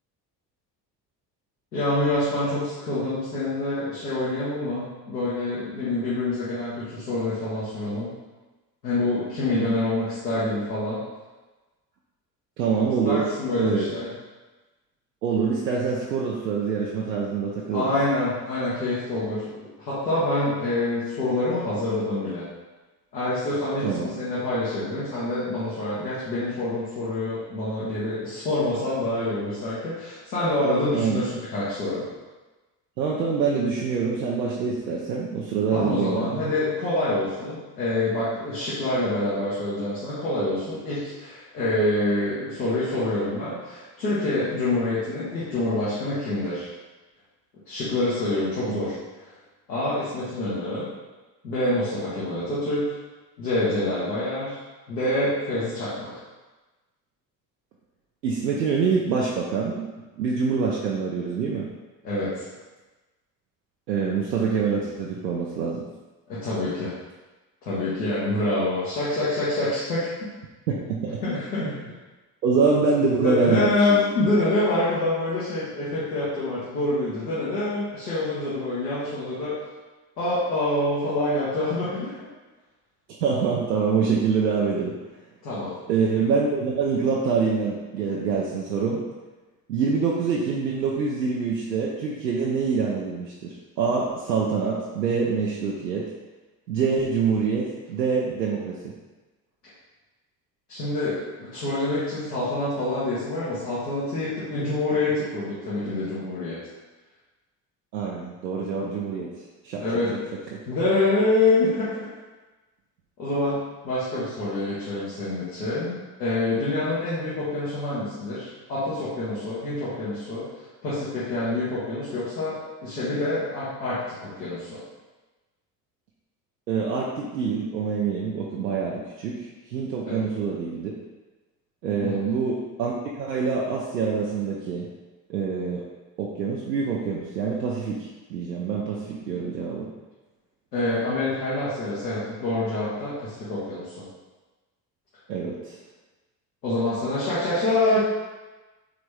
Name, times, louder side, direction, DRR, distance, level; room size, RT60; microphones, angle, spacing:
voice 1, 1.7-8.1 8.8-11.0 13.0-14.1 17.7-22.4 23.1-32.0 35.7-46.7 47.7-48.9 49.7-50.9 51.4-52.9 53.4-54.6 54.9-56.1 62.0-62.5 66.3-67.0 67.6-70.1 71.2-71.7 73.0-79.5 80.2-82.3 85.4-85.7 100.7-106.6 109.8-110.1 110.7-112.1 113.2-120.5 120.8-124.8 130.0-130.2 132.0-132.3 140.7-144.1 146.6-148.0, left 2 dB, 80° left, -11 dB, 1.1 m, -26 dB
voice 2, 12.6-13.3 13.6-13.9 15.2-17.9 23.8-24.1 30.9-31.2 33.0-36.5 48.7-48.8 58.2-59.9 60.2-61.7 63.9-65.9 70.7-71.2 71.6-71.8 72.4-74.0 83.2-84.9 85.9-89.0 89.7-96.1 96.7-98.8 107.9-109.3 109.6-109.8 126.7-130.9 131.8-134.9 135.3-135.8 136.2-139.9 145.3-145.8, right 5 dB, 80° right, -4 dB, 0.6 m, -25 dB
3.9 x 3.4 x 3.2 m, 1.2 s
figure-of-eight pair, 50°, 50 cm